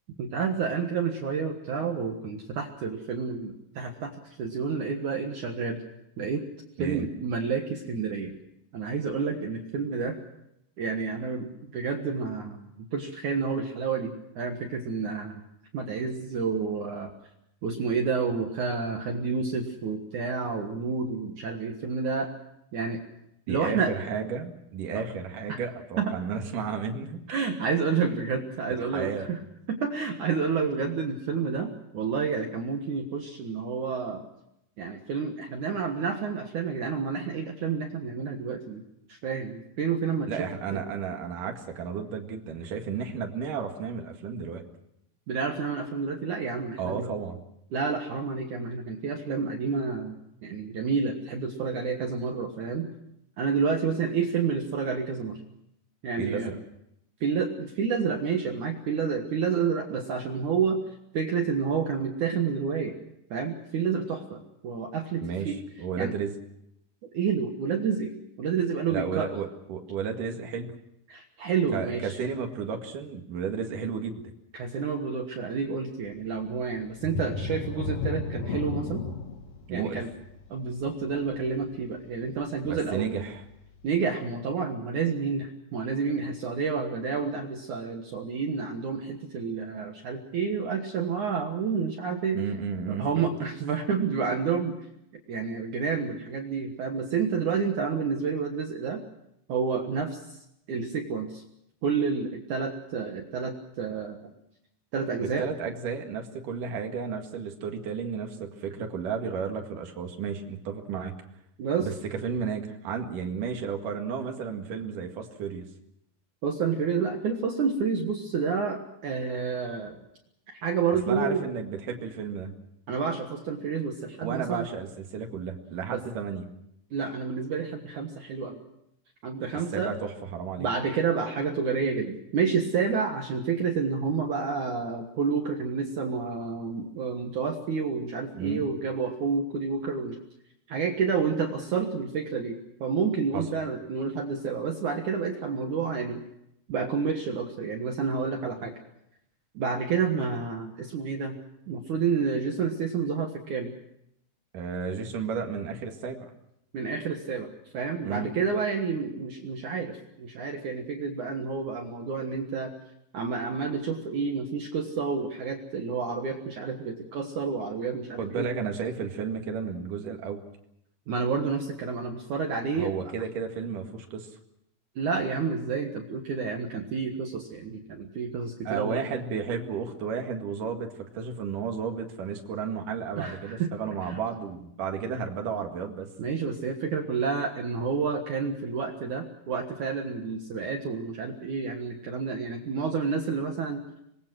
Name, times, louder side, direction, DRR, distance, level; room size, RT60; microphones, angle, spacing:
voice 1, 0.2-4.1 4.4-5.8 6.2-6.4 6.8-8.3 8.7-10.2 10.8-15.5 15.7-17.1 17.6-22.3 22.7-23.0 23.5-23.9 24.9-25.1 25.5-25.6 26.0-26.1 27.3-29.4 29.7-31.7 31.9-34.2 34.8-38.8 39.1-40.8 45.3-47.1 47.7-52.9 53.4-55.4 56.0-56.5 57.2-60.8 61.1-62.9 63.3-65.6 66.0-66.1 67.0-68.1 68.4-69.3 71.1-72.2 74.5-79.0 79.7-80.1 80.5-83.1 83.8-92.4 92.9-94.8 95.3-99.0 99.5-100.4 100.7-101.4 101.8-104.3 104.9-105.4 111.6-111.9 116.4-120.0 120.5-121.4 122.9-124.7 125.9-126.0 126.9-128.6 129.2-129.9 130.6-140.2 140.7-146.2 146.7-148.7 149.5-151.4 151.7-153.7 156.7-162.7 163.1-168.5 171.1-172.9 175.0-179.0 183.2-183.7 184.0-184.2 186.2-193.8, right 5 dB, 75° right, 3 dB, 1.8 m, -29 dB
voice 2, 23.5-27.2 28.7-29.3 40.2-44.6 46.8-47.4 56.2-56.6 65.2-66.3 68.9-70.7 71.7-74.2 79.7-80.0 82.6-83.4 92.3-93.1 105.2-111.1 111.8-115.7 121.1-122.5 124.2-126.5 129.5-130.7 138.3-138.6 143.3-143.4 154.5-156.3 158.0-158.3 168.2-170.4 172.7-174.3 178.6-186.1, right 6 dB, 50° right, 3 dB, 2.9 m, -33 dB
sound 1, 77.0-82.4 82.9-83.0 83.5-83.6, left 4 dB, 50° left, 2.1 m, -34 dB
26.0 x 21.0 x 6.2 m, 0.78 s
omnidirectional pair, 5.9 m